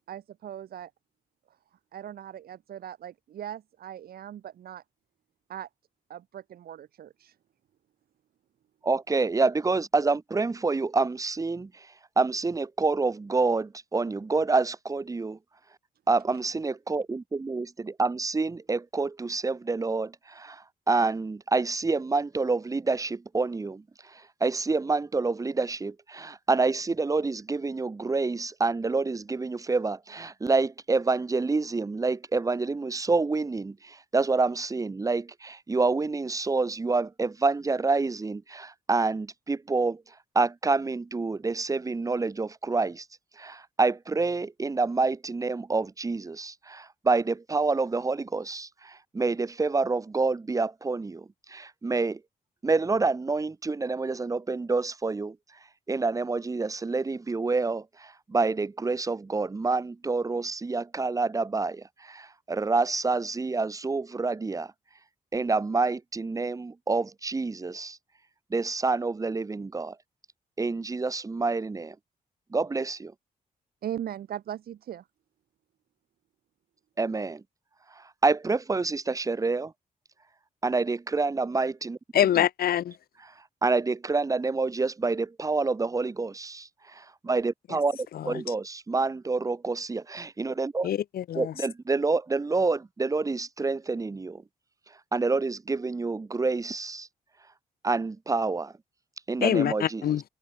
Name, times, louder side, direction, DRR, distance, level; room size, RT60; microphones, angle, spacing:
voice 1, 0.1-0.9 1.9-4.8 5.5-5.7 6.1-7.3 73.8-75.0, right 10 dB, 85° right, 6.9 m, -39 dB
voice 2, 8.8-11.7 12.2-15.4 16.1-40.0 40.4-43.1 43.4-52.2 52.6-55.4 55.9-64.7 65.3-68.0 68.5-70.0 70.6-72.0 72.5-73.1 77.0-77.4 78.0-79.7 80.6-82.0 83.6-88.0 88.2-90.9 91.4-94.4 95.1-97.1 97.8-98.7 99.3-100.1, right 3 dB, 20° right, 7.3 m, -27 dB
voice 3, 82.1-82.9 87.7-87.8 88.1-88.4 90.8-91.5 99.4-100.2, left 10 dB, 85° left, 3.0 m, -25 dB
open air
wide cardioid pair, 165°, 15 cm